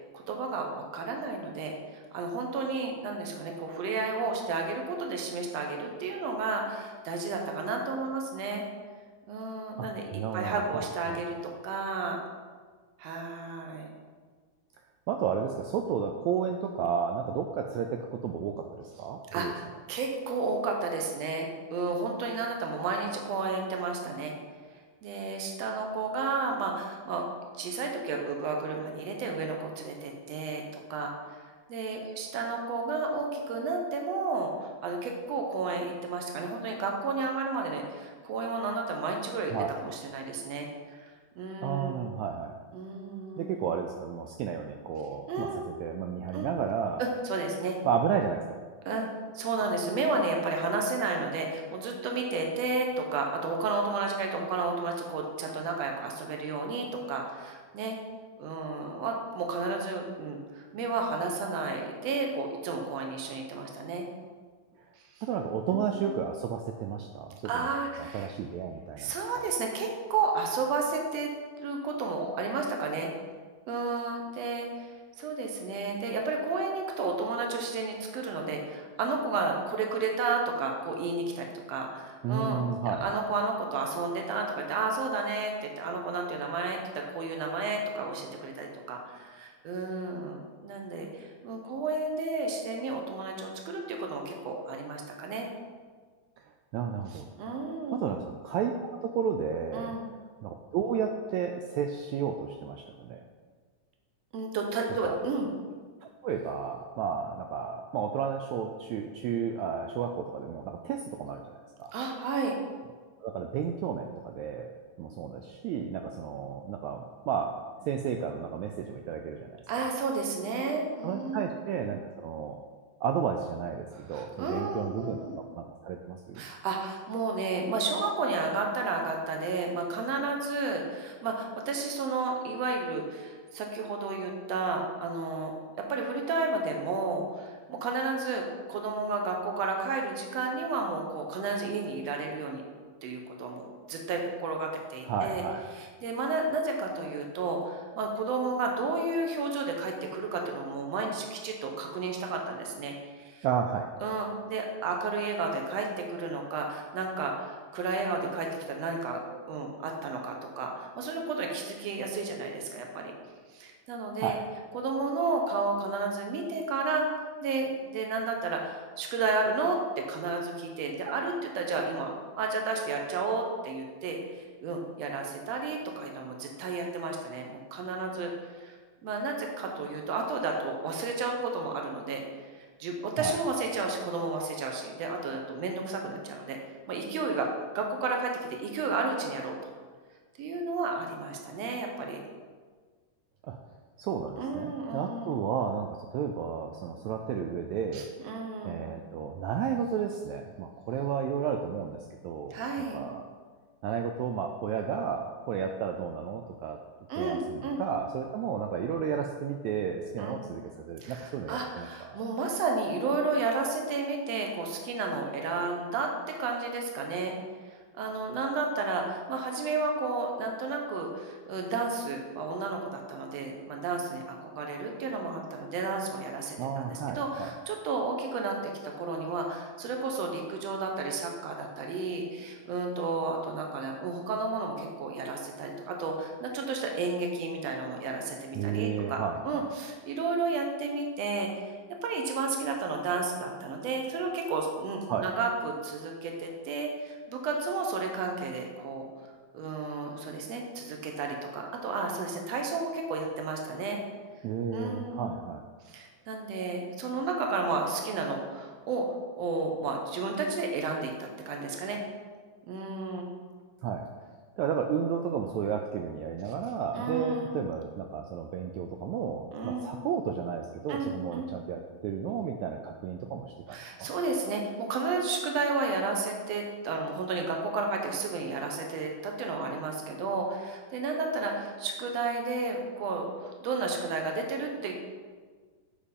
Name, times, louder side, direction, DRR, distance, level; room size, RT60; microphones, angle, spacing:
voice 1, 0.1-8.6 9.3-12.2 13.0-13.9 19.3-24.3 25.0-27.2 27.6-31.4 31.7-41.1 41.4-42.0 42.7-43.7 45.3-45.6 46.3-46.5 47.0-47.8 48.8-49.1 49.3-58.0 58.4-64.0 65.7-66.1 67.4-68.3 69.0-71.3 71.6-73.1 73.7-74.9 75.2-82.6 82.8-95.5 97.4-98.0 99.7-100.1 104.3-105.5 111.9-112.5 119.7-121.5 124.1-125.4 126.3-135.5 135.8-142.6 143.0-145.4 145.7-153.5 154.0-163.1 163.5-164.4 164.7-167.1 167.4-172.1 172.4-178.8 179.0-182.2 182.6-186.6 186.9-187.5 187.7-189.5 190.4-192.2 194.4-195.3 197.9-198.8 202.5-203.0 207.1-207.8 210.2-210.4 211.0-217.3 217.7-239.2 239.4-249.1 249.5-254.0 254.7-255.4 255.8-259.1 259.4-262.0 262.7-263.4 266.9-267.5 269.5-269.9 270.9-271.5 273.7-284.9, right 4 dB, 65° right, 2 dB, 1.8 m, -32 dB
voice 2, 9.8-11.2 15.1-19.5 39.5-39.7 41.6-42.6 43.4-47.0 47.8-48.6 65.2-67.7 68.0-69.5 82.2-83.2 96.7-97.3 97.9-100.0 100.4-103.2 105.0-105.2 106.0-111.9 113.2-114.7 115.0-117.5 117.8-119.9 121.0-122.6 123.0-126.4 145.0-145.6 153.4-153.9 164.2-164.4 183.2-183.4 193.4-193.6 194.0-198.1 198.6-202.6 202.9-203.3 203.8-206.8 207.2-212.2 226.6-227.5 238.5-239.6 245.1-245.3 254.4-255.6 263.8-264.1 264.6-274.1, right 7 dB, 85° right, 4 dB, 1.6 m, -32 dB
8.4 x 5.1 x 5.3 m, 1.5 s
omnidirectional pair, 3.8 m